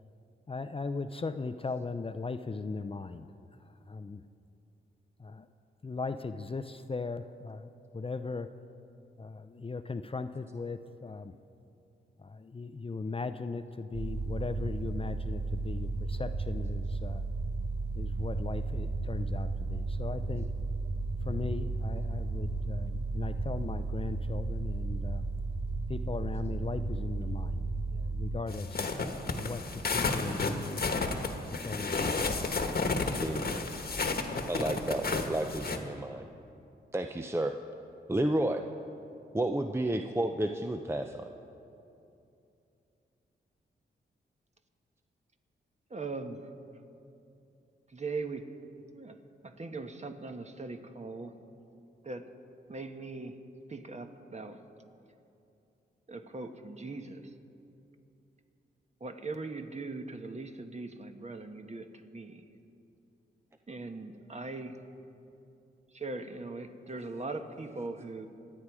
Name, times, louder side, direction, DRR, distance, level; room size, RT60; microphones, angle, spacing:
voice 1, 0.5-3.3 3.9-4.2 5.2-5.5 5.8-7.7 7.9-8.5 9.2-11.3 12.2-17.2 17.9-20.5 21.2-25.3 25.9-27.6 27.9-28.9 29.4-29.6 29.9-30.8 31.6-32.6, left 4 dB, 30° left, 10 dB, 0.6 m, -38 dB
sound 1, 13.9-28.4, right 3 dB, 60° right, 1.5 m, -34 dB
crunching snow, 28.5-35.8, left 3 dB, 55° left, 1.3 m, -32 dB
voice 2, 33.2-33.6 34.5-36.2 36.9-37.6 38.1-38.6 39.3-41.3, right 1 dB, 15° right, 6 dB, 0.6 m, -31 dB
voice 3, 45.9-46.5 47.9-48.5 48.9-49.2 49.4-51.4 52.0-52.3 52.7-53.4 53.7-54.6 56.1-57.2 59.0-62.5 63.7-64.8 65.9-68.3, right 3 dB, 35° right, 6 dB, 1.2 m, -40 dB
25.5 x 8.9 x 4.9 m, 2.7 s
cardioid pair, 65°, 19 cm